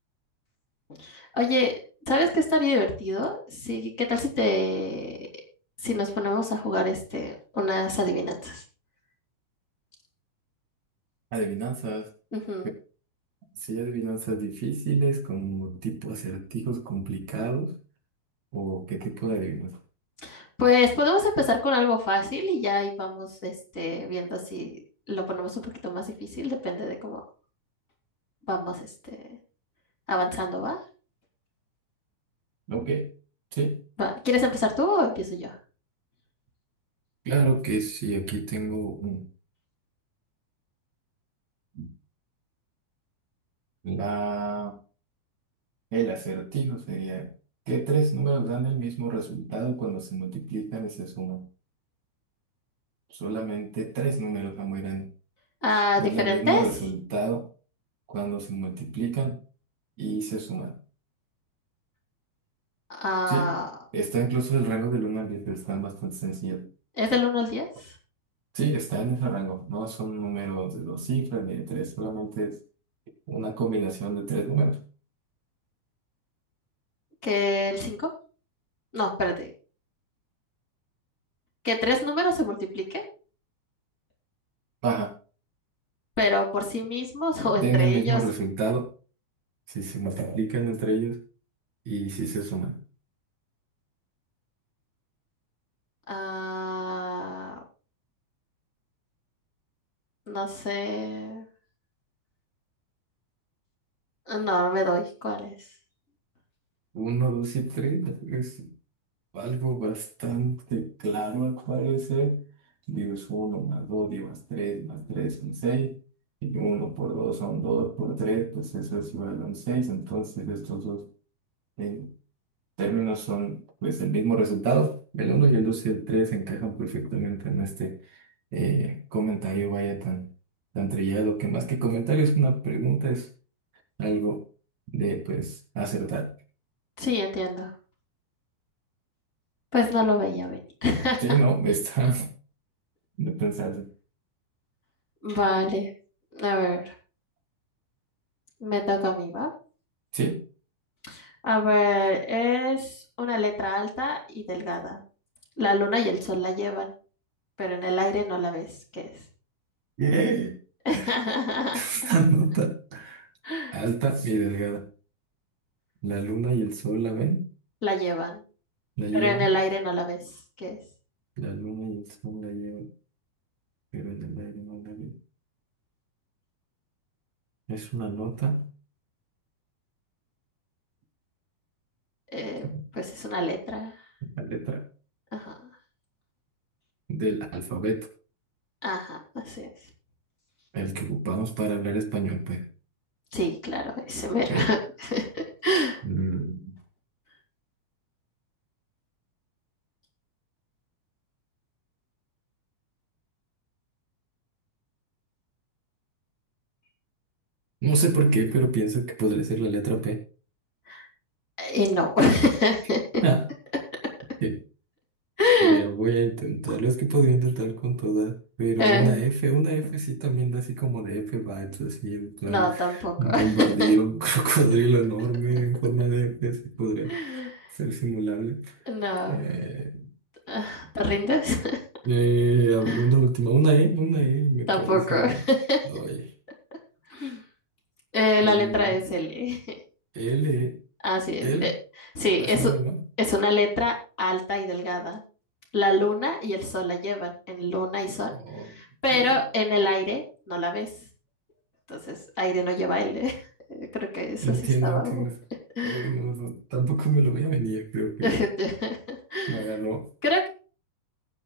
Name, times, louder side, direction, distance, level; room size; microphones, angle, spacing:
voice 1, 1.0-1.7 2.1-5.2 5.8-8.6 12.3-12.7 20.2-24.7 25.1-27.2 28.5-28.8 30.1-30.8 34.0-35.5 55.6-56.8 63.0-63.7 67.0-67.9 77.2-78.1 78.9-79.5 81.6-83.0 86.2-88.2 96.1-97.6 100.3-101.4 104.3-105.5 137.0-137.7 139.7-141.4 145.2-145.9 146.3-146.9 148.6-149.5 151.1-155.0 155.6-156.9 157.6-158.7 158.9-159.2 160.8-162.1 163.4-163.8 167.8-168.4 169.1-170.3 170.6-170.8 182.3-183.9 185.3-185.5 188.8-189.2 189.4-189.7 193.3-196.0 210.9-211.1 211.6-213.2 215.4-215.8 218.8-219.2 222.5-223.9 227.1-227.6 228.9-229.5 230.5-231.8 232.8-233.0 234.7-235.8 237.1-237.4 238.1-239.6 241.0-241.7 242.1-242.7 243.2-245.2 245.7-248.3 248.6-250.9 251.9-253.4 253.7-255.2 255.8-256.1 258.2-259.7 260.2-260.5, left 2 dB, 25° left, 2.9 m, -26 dB
voice 2, 11.3-12.1 13.7-17.8 18.5-19.8 32.7-33.1 33.5-33.8 37.3-39.2 41.8-41.9 43.8-44.8 45.9-47.3 47.7-51.5 53.1-55.1 56.0-57.5 58.1-59.4 60.0-60.8 63.3-63.6 63.9-66.7 68.6-72.6 73.3-74.8 84.8-85.1 87.5-88.9 89.7-91.2 91.9-92.8 107.0-108.7 109.3-112.4 112.9-115.9 116.4-121.1 121.8-122.1 122.8-128.0 128.5-130.3 130.7-133.3 134.0-134.4 134.9-136.3 141.2-142.3 143.2-143.9 150.1-150.4 160.0-160.6 160.9-161.1 161.7-163.3 163.7-164.8 166.0-167.5 169.0-169.6 171.4-172.9 173.9-175.2 177.7-178.7 182.6-182.8 184.4-184.9 187.1-188.1 190.7-192.7 194.5-194.7 196.0-196.6 207.8-210.2 213.2-213.5 214.4-214.6 215.6-227.5 227.7-228.7 229.3-230.1 232.1-235.5 235.9-236.2 238.4-238.9 240.2-240.8 241.4-241.7 242.4-243.0 248.3-248.7 249.1-249.4 254.4-255.4 255.8-258.4 259.5-260.1, right 4 dB, 65° right, 3.5 m, -27 dB
21.0 x 9.7 x 2.2 m
omnidirectional pair, 3.5 m